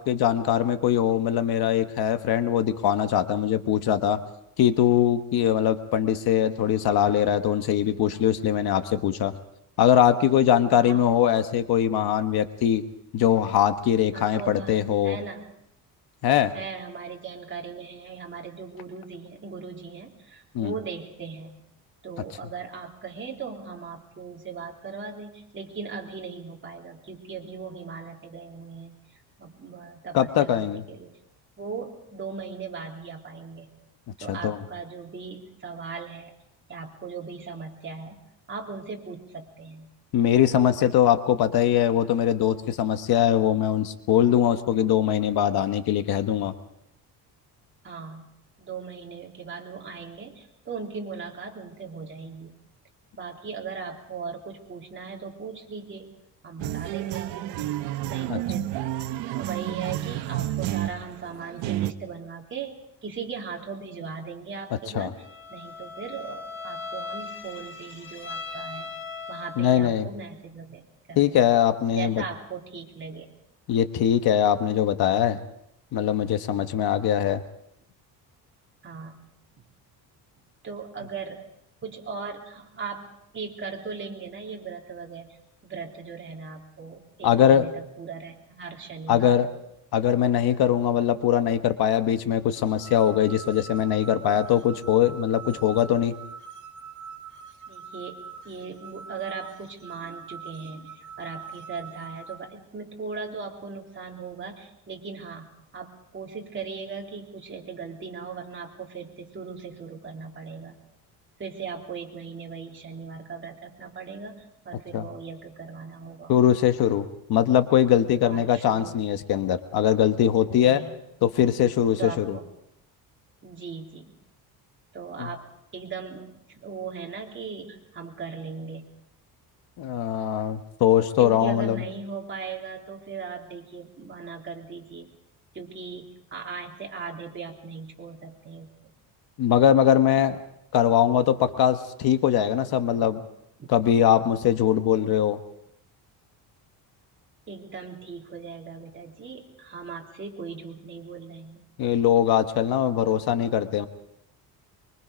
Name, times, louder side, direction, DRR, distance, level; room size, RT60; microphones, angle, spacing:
voice 1, 0.1-4.2 4.6-9.3 9.8-12.8 13.1-15.2 16.2-16.5 20.5-20.7 30.1-30.8 34.3-34.6 40.1-46.5 58.3-58.4 64.9-65.1 69.6-70.1 71.2-72.2 73.7-75.4 75.9-77.4 87.2-87.7 89.1-89.5 89.9-96.1 114.9-115.1 116.3-120.8 121.2-122.4 125.2-125.3 129.8-131.8 139.4-140.4 140.7-143.2 143.7-145.4 151.8-153.9, left 10 dB, 65° left, 9 dB, 1.3 m, -22 dB
voice 2, 14.1-15.5 16.5-21.6 22.0-29.0 29.4-31.1 31.6-33.7 34.2-36.3 36.7-38.2 38.5-39.9 47.8-48.3 48.6-52.6 53.1-56.1 56.4-57.6 58.1-58.7 59.3-65.2 65.5-68.9 69.3-70.8 71.1-71.5 71.9-73.4 78.8-79.3 80.6-81.4 81.8-85.4 85.6-89.6 97.7-110.8 111.4-116.3 118.2-119.0 120.5-121.0 122.0-122.4 123.4-124.1 124.9-125.5 125.7-128.9 131.2-135.1 135.5-138.9 143.6-143.7 147.5-151.6, right 5 dB, 30° right, 0 dB, 3.3 m, -38 dB
sound 1, 56.6-61.9, right 14 dB, 85° right, 1.1 m, -30 dB
Bowed string instrument, 65.2-69.9, left 4 dB, 30° left, 1.3 m, -38 dB
sound 2, 92.6-102.4, right 6 dB, 45° right, 2.0 m, -43 dB
24.0 x 23.5 x 5.2 m, 0.78 s
cardioid pair, 135°, 40 cm